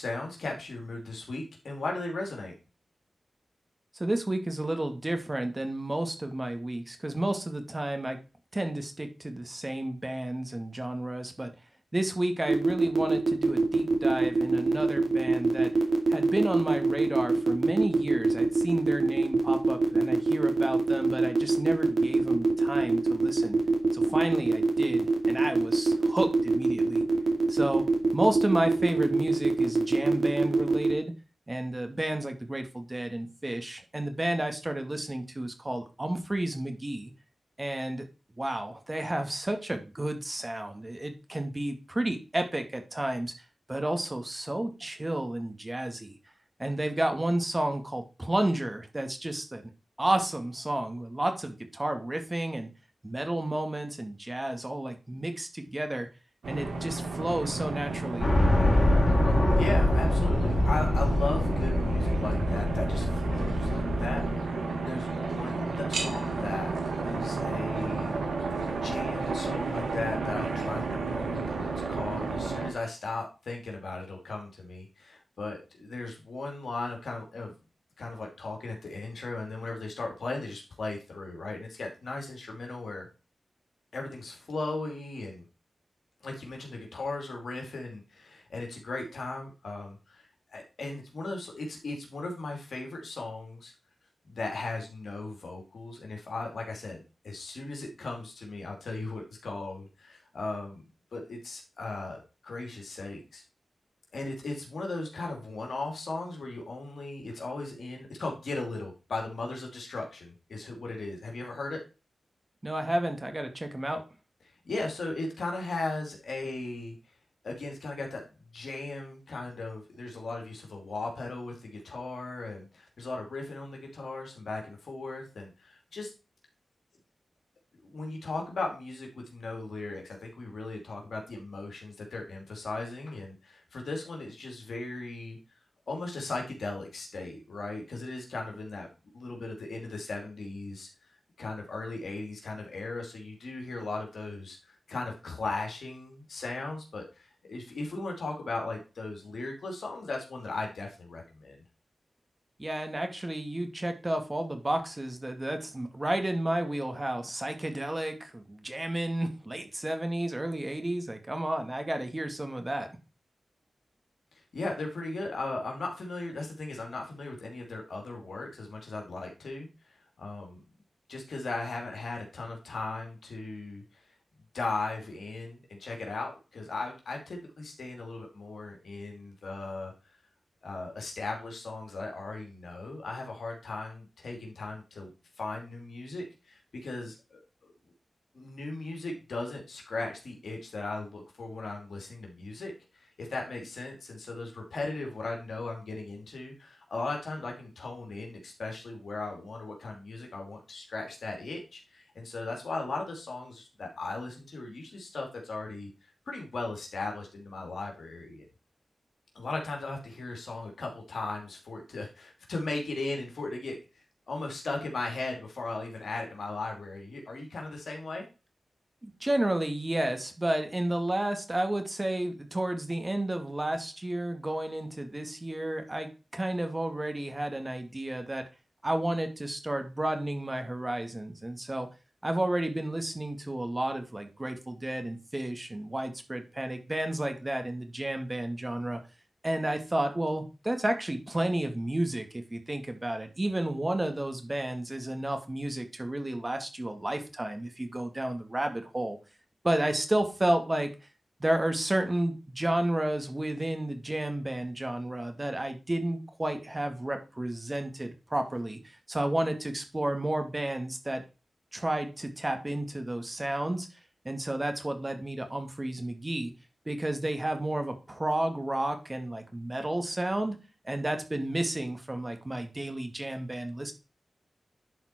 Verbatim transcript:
sounds capture your mood this week, and why do they resonate? So this week is a little different than most of my weeks, because most of the time I tend to stick to the same bands and genres, but this week I really wanted to do a deep dive in another band that had been on my radar for many years. I'd seen their name pop up and I'd hear about them, but I just never gave them time to listen. So finally I did, and I was hooked immediately. So most of my favorite music is jam band related, and uh, bands like the Grateful Dead and Fish. And the band I started listening to is called Umphrey's McGee, and wow, they have such a good sound. It can be pretty epic at times, but also so chill and jazzy. And they've got one song called Plunger that's just an awesome song with lots of guitar riffing and metal moments and jazz all like mixed together, and it just flows so naturally. Yeah, absolutely. I, I love good music like that, that just flows like that. There's one that song that is a jam song like that that I'm trying to remember what it's called. As soon as I stop thinking about it, it'll come to me. But there's one line of kind of, of kind of like talking at the intro, and then whenever they start playing, they just play through, right? And it's got nice instrumental where everything's flowy, and like you mentioned, the guitars are riffing, and it's a great time. Um, and it's one of those. It's it's one of my favorite songs that has no vocals. And if I, like I said, as soon as it comes to me, I'll tell you what it's called. Um, but it's uh, Gracious Sakes. And it's it's one of those kind of one-off songs where you only, it's always in, it's called Get a Little by the Mothers of Destruction is what it is. Have you ever heard it? No, I haven't. I got to check them out. Yeah, so it kind of has a, again, it's kind of got that jam kind of, there's a lot of use of the wah pedal with the guitar, and there's a lot of riffing on the guitar, some back and forth, and just when you talk about music with no lyrics, I think we really talk about the emotions that they're emphasizing. And for this one, it's just very, almost a psychedelic state, right? Because it is kind of in that little bit of the end of the seventies, kind of early eighties kind of era. So you do hear a lot of those kind of clashing sounds. But if, if we want to talk about like those lyricless songs, that's one that I definitely recommend. Yeah, and actually you checked off all the boxes. That that's right in my wheelhouse. Psychedelic, jamming, late seventies, early eighties. Like, come on, I got to hear some of that. Yeah, they're pretty good. Uh, I'm not familiar. That's the thing is I'm not familiar with any of their other works as much as I'd like to. Um, just because I haven't had a ton of time to dive in and check it out. Because I, I typically stand a little bit more in the uh, established songs that I already know. I have a hard time taking time to find new music because new music doesn't scratch the itch that I look for when I'm listening to music, if that makes sense. And so those repetitive, what I know I'm getting into, a lot of times I can tone in, especially where I want or what kind of music I want to scratch that itch. And so that's why a lot of the songs that I listen to are usually stuff that's already pretty well established into my library. A lot of times I'll have to hear a song a couple times for it to, to make it in and for it to get almost stuck in my head before I'll even add it to my library. Are you kind of the same way? Generally, yes, but in the last, I would say towards the end of last year, going into this year, I kind of already had an idea that I wanted to start broadening my horizons. And so I've already been listening to a lot of like Grateful Dead and Fish and Widespread Panic, bands like that in the jam band genre. And I thought, well, that's actually plenty of music if you think about it. Even one of those bands is enough music to really last you a lifetime if you go down the rabbit hole. But I still felt like there are certain genres within the jam band genre that I didn't quite have represented properly. So I wanted to explore more bands that tried to tap into those sounds. And so that's what led me to Umphrey's McGee, because they have more of a prog rock and like metal sound, and that's been missing from like my daily jam band list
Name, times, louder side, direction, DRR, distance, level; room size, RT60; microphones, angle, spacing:
voice 1, 0.0-2.5 59.5-66.7 67.0-68.1 68.7-77.5 78.0-83.1 83.9-85.5 86.2-93.7 94.2-100.8 101.1-103.4 104.1-111.8 114.6-117.0 117.4-118.2 118.5-126.1 127.7-135.4 135.9-138.9 139.1-140.9 141.4-151.6 164.5-169.7 170.2-170.6 171.1-174.0 174.5-179.9 180.6-185.1 185.4-187.7 188.3-205.9 206.3-208.5 209.3-213.8 214.3-218.3, left 3 dB, 80° left, 1 dB, 2.6 m, -37 dB
voice 2, 3.9-8.2 8.5-11.5 11.9-15.7 16.1-23.6 23.9-27.0 27.5-27.9 28.1-31.1 31.5-37.1 37.6-38.1 38.4-43.3 43.7-46.1 46.6-49.6 50.0-52.7 53.0-56.1 56.5-58.3 112.6-114.1 152.6-162.9 219.0-228.4 228.8-231.9 232.2-239.0 239.4-249.2 249.6-250.9 251.4-261.2 261.7-263.9 264.2-266.5 266.9-270.6 270.8-273.9, right 1 dB, 30° right, 6 dB, 2.0 m, -31 dB
sound 1, 12.5-30.9, right 3 dB, 60° right, 2.4 m, -24 dB
sound 2, 56.4-72.7, right 3 dB, 90° right, 1.6 m, -32 dB
sound 3, 58.2-64.4, left 1 dB, 40° left, 3.6 m, -25 dB
11.0 x 4.3 x 4.3 m, 0.31 s
cardioid pair, 40°, 0 cm